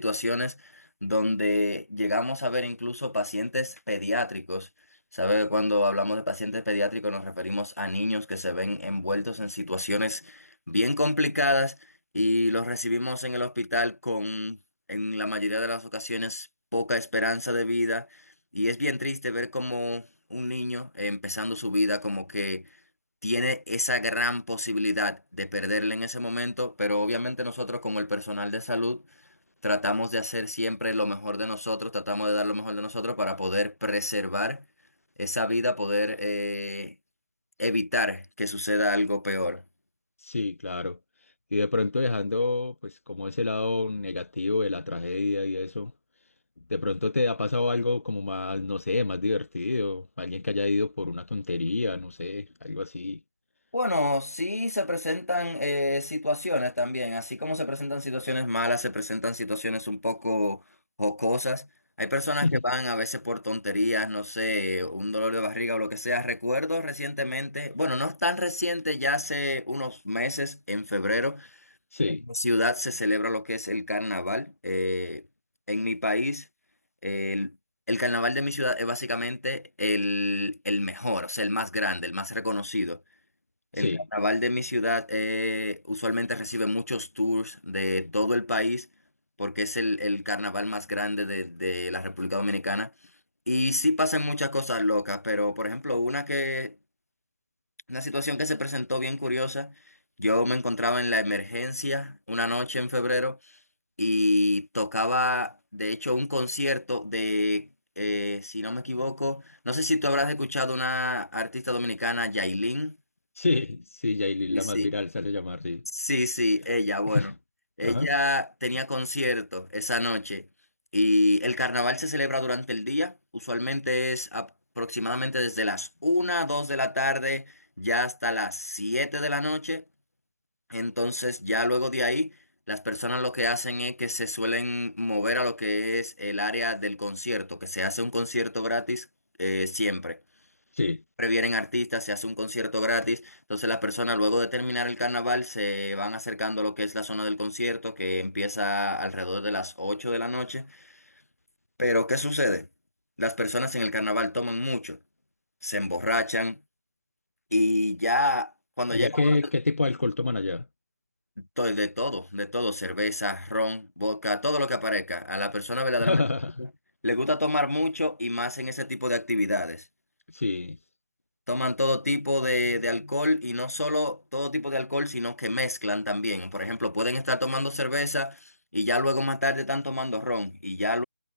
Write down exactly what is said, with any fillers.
situaciones donde llegamos a ver incluso pacientes pediátricos. Sabe que cuando hablamos de pacientes pediátricos nos referimos a niños que se ven envueltos en situaciones bien complicadas y los recibimos en el hospital con, en la mayoría de las ocasiones, poca esperanza de vida. Y es bien triste ver como un niño eh, empezando su vida como que tiene esa gran posibilidad de perderle en ese momento, pero obviamente nosotros como el personal de salud tratamos de hacer siempre lo mejor de nosotros, tratamos de dar lo mejor de nosotros para poder preservar esa vida, poder eh, evitar que suceda algo peor. Sí, claro. Y de pronto dejando, pues, como ese lado negativo de la tragedia y eso, de pronto te ha pasado algo como más, no sé, más divertido, alguien que haya ido por una tontería, no sé, algo así. Bueno, sí se presentan eh, situaciones también, así como se presentan situaciones malas, se presentan situaciones un poco jocosas. Hay personas que van a veces por tonterías, no sé, un dolor de barriga o lo que sea. Recuerdo recientemente, bueno, no es tan reciente, ya hace unos meses, en febrero, en Sí, mi ciudad se celebra lo que es el carnaval. Eh, en mi país, el, el carnaval de mi ciudad es básicamente el, el mejor, o sea, el más grande, el más reconocido. El sí, carnaval de mi ciudad eh, usualmente recibe muchos tours de todo el país porque es el, el carnaval más grande de, de la República Dominicana. Y sí pasan muchas cosas locas, pero por ejemplo, una que, una situación que se presentó bien curiosa, yo me encontraba en la emergencia una noche en febrero y tocaba, de hecho, un concierto de, eh, si no me equivoco, no sé si tú habrás escuchado una artista dominicana, Yailin. sí, sí, Yailin, Sí, la más sí. viral, sale a llamar, sí. Sí, sí, ella, bueno, Ajá, ella tenía concierto esa noche y el carnaval se celebra durante el día, usualmente es aproximadamente desde las una, dos de la tarde ya hasta las siete de la noche, entonces ya luego de ahí las personas lo que hacen es que se suelen mover a lo que es el área del concierto, que se hace un concierto gratis eh, siempre. sí, Previenen artistas, se hace un concierto gratis, entonces las personas luego de terminar el carnaval se van acercando a lo que es la zona del concierto, que empieza alrededor de las ocho de la noche. Pero ¿qué sucede? Las personas en el carnaval toman mucho, se emborrachan y ya cuando llega allá qué, qué tipo de alcohol toman allá. to- de todo, de todo, cerveza, ron, vodka, todo lo que aparezca, a la persona verdaderamente le gusta tomar mucho y más en ese tipo de actividades. Sí, Toman todo tipo de, de alcohol y no solo todo tipo de alcohol, sino que mezclan también. Por ejemplo, pueden estar tomando cerveza y ya luego más tarde están tomando ron y ya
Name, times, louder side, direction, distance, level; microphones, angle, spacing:
voice 1, 0.0-4.7 5.1-11.8 12.1-14.6 14.9-16.5 16.7-18.1 18.5-22.7 23.2-29.0 29.6-34.6 35.2-36.9 37.6-39.6 53.7-60.6 61.0-61.7 62.0-71.5 72.1-75.2 75.7-76.4 77.0-77.5 77.9-83.0 83.7-88.9 89.4-92.9 93.5-96.7 97.9-99.7 100.2-103.4 104.0-107.7 108.0-113.0 114.5-114.9 115.9-117.3 117.8-120.5 120.9-124.5 124.8-129.8 130.7-132.3 132.7-139.1 139.4-140.2 141.2-150.8 151.8-152.7 153.2-155.0 155.6-156.6 157.5-158.5 158.8-159.4 161.4-166.2 166.6-166.7 167.0-169.8 171.5-178.4 178.7-181.0, left 2 dB, 85° left, 2.9 m, -27 dB
voice 2, 40.2-41.0 41.5-45.9 46.7-53.2 62.4-62.6 71.9-72.2 83.7-84.1 113.4-115.8 117.1-117.3 117.8-118.1 140.7-141.0 158.9-160.7 166.0-166.7 170.3-170.8, left 3 dB, 70° left, 1.9 m, -27 dB
figure-of-eight pair, 155°, 8 cm